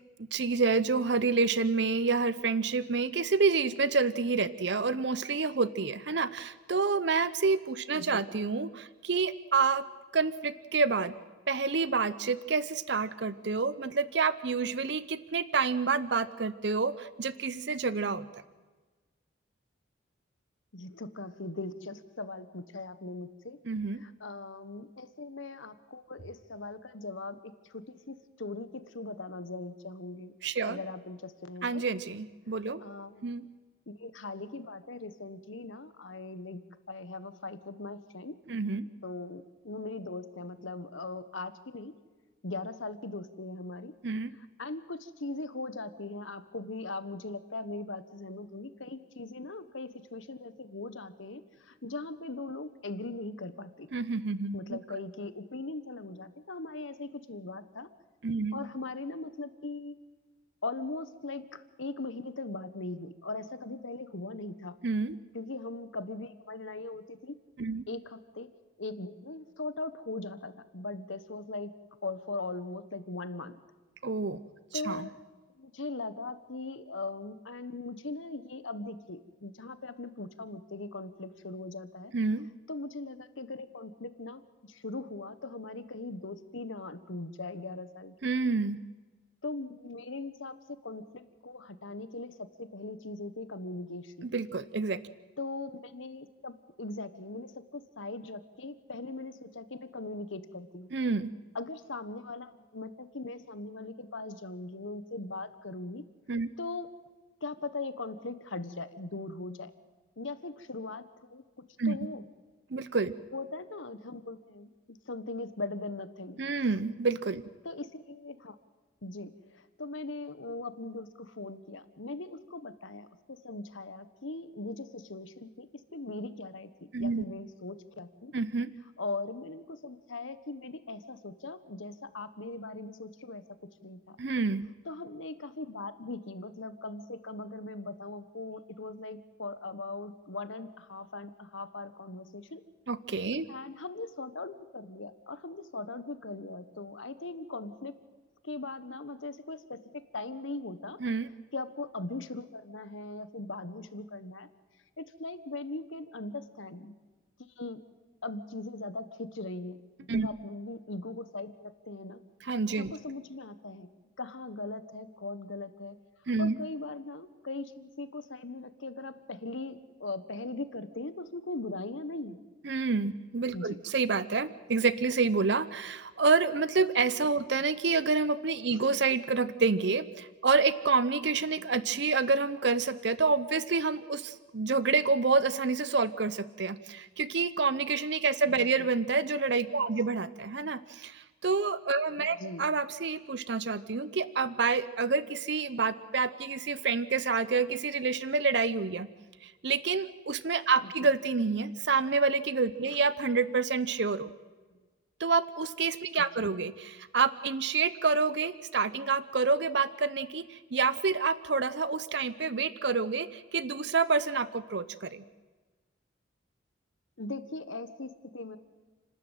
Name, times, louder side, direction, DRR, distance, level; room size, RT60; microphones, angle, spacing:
voice 1, 0.3-9.9 10.1-11.1 11.5-18.3 23.6-24.0 30.4-30.8 31.6-32.8 33.2-33.4 38.5-38.9 44.0-44.3 53.9-55.0 58.2-58.6 64.8-65.2 67.6-67.8 74.0-74.4 74.7-75.1 82.1-82.5 88.2-88.8 94.2-95.0 100.9-101.3 106.3-106.5 111.8-112.0 112.7-113.1 116.4-117.4 126.9-127.2 128.3-128.7 134.2-134.7 142.9-143.5 151.0-151.3 160.1-160.3 162.4-162.9 166.3-166.6 172.6-199.1 199.4-204.3 205.2-215.2, right 4 dB, 60° right, 16 dB, 0.7 m, -28 dB
voice 2, 20.7-23.6 24.0-30.3 30.7-31.8 32.8-33.3 33.9-36.6 36.9-38.3 39.0-41.9 42.4-43.9 44.6-53.9 54.5-57.9 58.5-59.9 60.6-64.8 65.3-67.3 67.9-68.5 68.8-71.7 72.0-73.5 74.7-75.1 75.6-82.1 82.7-88.1 89.4-90.5 90.8-94.3 95.4-100.9 101.5-106.0 106.6-106.9 107.4-109.7 110.2-112.2 113.3-116.7 117.6-118.6 119.0-126.7 127.0-128.3 129.0-133.4 133.8-134.2 134.8-142.6 143.5-147.9 148.4-149.8 150.1-151.0 151.5-154.5 155.0-156.9 157.6-157.8 158.2-162.2 162.8-163.9 164.2-166.0 166.4-172.4 173.5-173.8 181.5-181.6 188.6-188.9 192.4-192.7 200.8-201.1 206.4-206.5 217.2-218.6, left 3 dB, 80° left, 12 dB, 1.4 m, -40 dB
30.0 x 13.0 x 9.1 m, 1.3 s
head